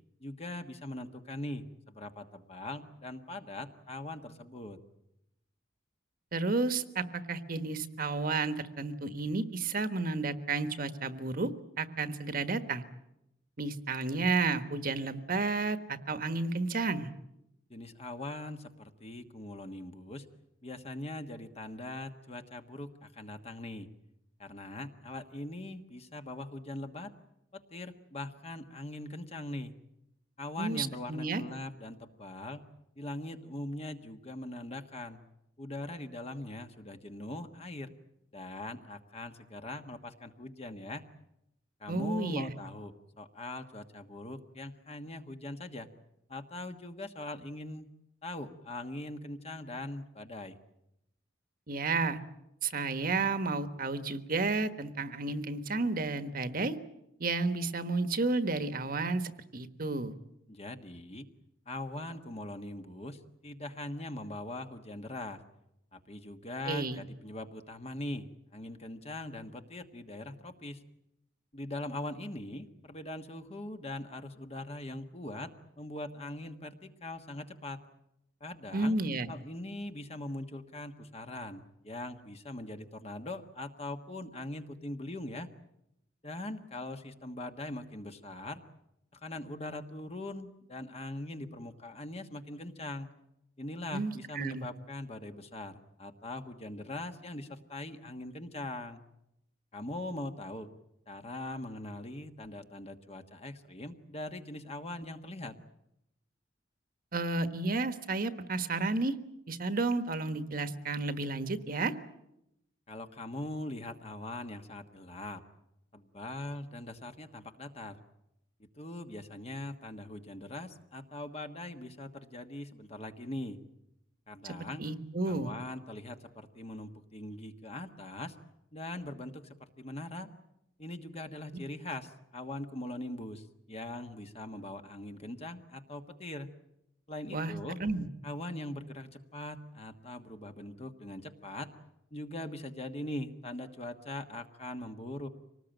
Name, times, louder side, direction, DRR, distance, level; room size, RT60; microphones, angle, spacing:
voice 1, 0.2-4.8 17.7-20.3 20.6-23.9 24.4-27.1 27.5-29.8 30.4-32.6 33.0-35.2 35.6-37.9 38.3-41.1 41.8-45.9 46.3-47.9 48.2-50.6 60.5-61.3 61.7-65.4 65.9-68.3 68.5-70.8 71.5-77.8 78.4-79.0 79.3-85.5 86.2-88.6 89.1-93.1 93.6-99.0 99.7-100.7 101.1-105.5 112.9-115.4 115.9-118.0 118.8-123.6 124.3-124.8 125.3-128.3 128.7-130.3 130.8-136.5 137.1-137.8 138.2-141.7 142.1-145.3, left 1 dB, 35° left, 7 dB, 1.4 m, -41 dB
voice 2, 6.3-11.5 11.8-12.8 13.6-17.1 30.6-31.4 41.9-42.5 51.7-52.2 52.6-56.8 57.2-60.1 66.7-67.0 78.7-79.3 93.9-94.7 107.1-109.1 109.5-111.9 124.4-125.5 137.3-137.5 137.8-138.1, right 3 dB, 50° right, 10 dB, 1.3 m, -32 dB
25.0 x 19.0 x 9.1 m, 0.85 s
head